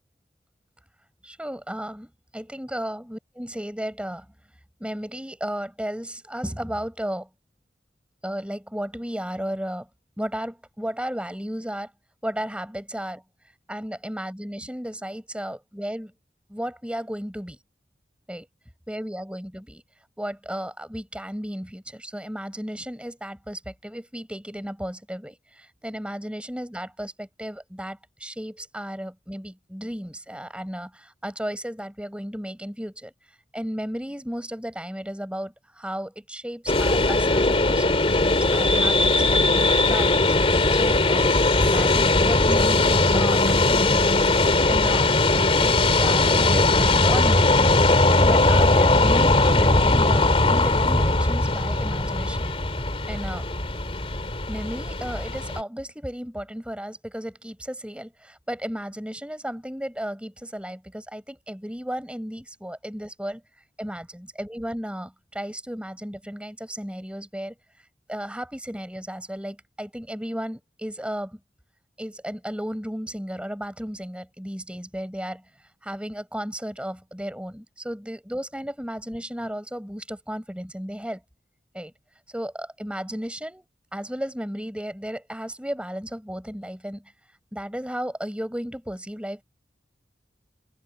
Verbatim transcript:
So, um, I think uh, we can say that uh, memory uh, tells us about uh, uh, like what we are, or uh, what our what our values are, what our habits are, and imagination decides uh, where what we are going to be, right? Where we are going to be, what uh, we can be in future. So imagination is that perspective. If we take it in a positive way, then imagination is that perspective that shapes our uh, maybe dreams, uh, and uh, our choices that we are going to make in future. And memories, most of the time, it is about how it shapes our us as a person. It shapes our habits and values. So uh, values, what we need uh, in future, and uh, yeah, we all need them, but uh, they're only driven uh, in different directions by imagination. And uh, memory, uh, it is obviously very important for us because it keeps us real, but imagination is something that uh, keeps us alive, because I think everyone in this world in this world imagines. Everyone uh, tries to imagine different kinds of scenarios, where uh, happy scenarios as well. Like, I think everyone is a is an alone room singer or a bathroom singer these days, where they are having a concert of their own. So the, those kind of imagination are also a boost of confidence, and they help, right? So uh, imagination as well as memory, there there has to be a balance of both in life, and that is how uh, you're going to perceive life.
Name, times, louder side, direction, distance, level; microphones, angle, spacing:
voice 1, 1.2-4.3 4.8-7.3 8.2-9.9 10.2-11.9 12.2-13.2 13.7-16.1 16.5-17.6 18.3-18.5 18.9-19.8 20.2-33.1 33.5-39.5 39.9-40.4 40.7-41.4 41.7-47.7 48.2-52.5 53.1-53.5 54.5-63.4 63.8-67.5 68.1-71.4 72.0-75.4 75.8-81.2 81.7-81.9 82.3-87.1 87.5-89.4, equal, 5° right, 7.0 m, -34 dB
sound 1, 36.7-55.6, left 2 dB, 35° left, 3.0 m, -20 dB
head